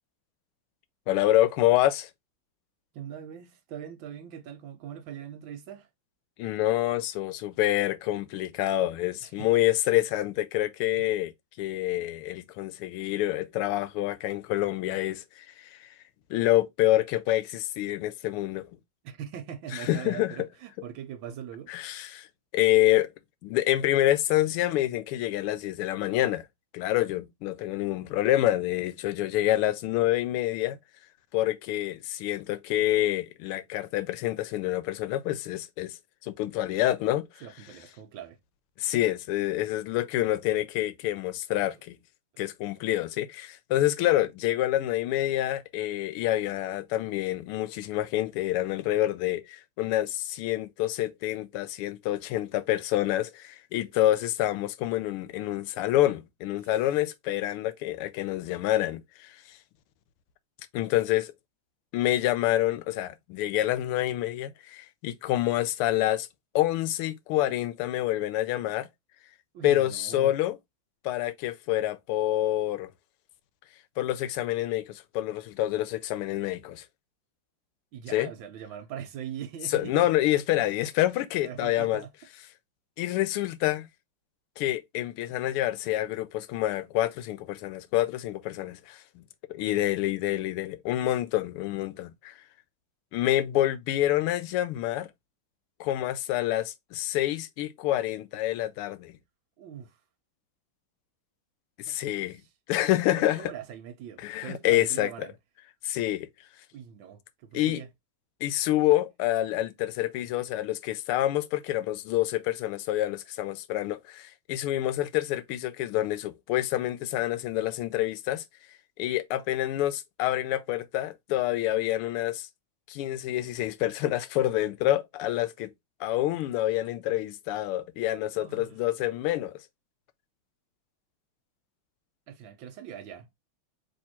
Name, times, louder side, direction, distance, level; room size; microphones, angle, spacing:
voice 1, 1.1-2.1 6.4-11.3 11.6-15.4 15.7-15.9 16.3-18.7 19.7-20.3 21.7-22.3 22.5-23.1 23.4-26.5 26.7-30.8 31.3-36.0 36.2-37.3 38.8-42.0 42.4-59.3 60.7-61.3 61.9-66.3 66.5-68.9 69.6-70.6 71.0-72.9 74.0-76.8 78.1-78.3 79.7-82.0 83.0-83.9 84.6-89.2 89.5-92.3 93.1-95.1 95.8-99.2 101.8-102.4 102.7-103.5 104.2-105.1 105.8-106.3 107.5-107.8 108.4-118.4 119.0-122.5 122.9-125.7 126.0-129.6, left 14 dB, 85° left, 1.5 m, -27 dB
voice 2, 2.9-5.9 9.2-9.6 19.0-21.7 37.4-38.4 56.6-56.7 69.5-70.3 77.9-80.1 81.4-82.1 99.6-100.0 101.9-102.5 103.1-105.3 106.7-107.9 128.4-128.7 132.3-133.3, right 9 dB, 70° right, 1.3 m, -41 dB
3.4 x 3.1 x 4.2 m
omnidirectional pair, 2.4 m